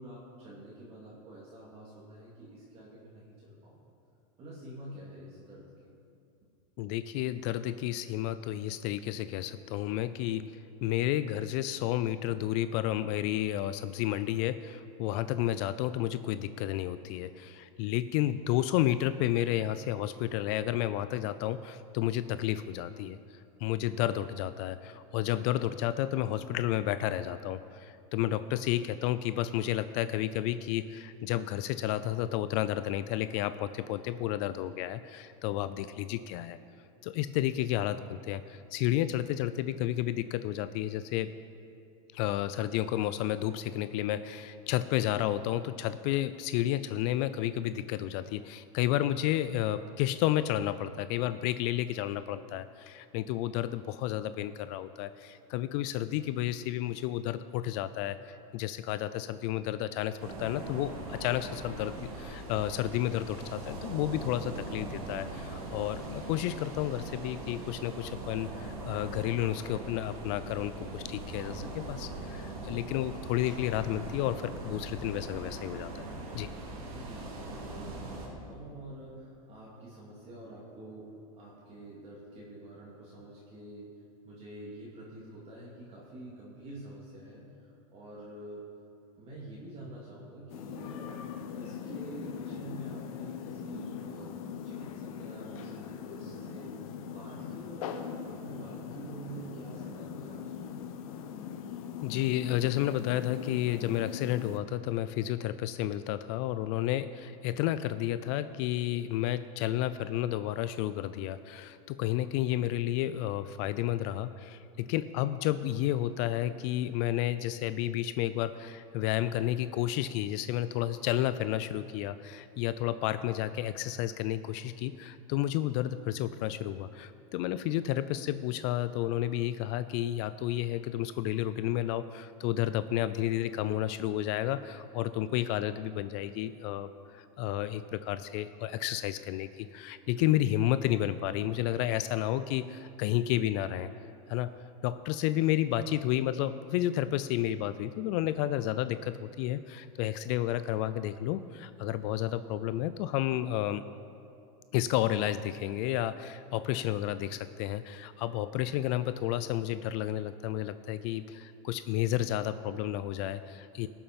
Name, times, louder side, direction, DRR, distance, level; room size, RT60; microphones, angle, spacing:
voice 1, 0.0-3.8 4.4-5.7 76.9-81.1 81.4-83.9 84.2-87.5 87.9-88.7 89.1-91.2 91.6-94.3 94.6-96.7 97.0-100.7, right 1 dB, 35° right, -6 dB, 2.6 m, -47 dB
voice 2, 6.8-23.2 23.6-36.6 37.0-41.3 42.1-76.1 76.3-76.5 102.0-143.9 144.3-144.5 144.8-153.8 154.7-163.9, left 13 dB, 55° left, 13 dB, 0.4 m, -31 dB
sound 1, 60.2-78.3, right 2 dB, 85° right, 2.7 m, -41 dB
sound 2, 73.1-74.1, left 2 dB, 20° left, 3.3 m, -56 dB
sound 3, 90.5-104.6, left 7 dB, 70° left, 1.0 m, -41 dB
18.5 x 7.2 x 5.3 m, 2.5 s
supercardioid pair, 120°, 18 cm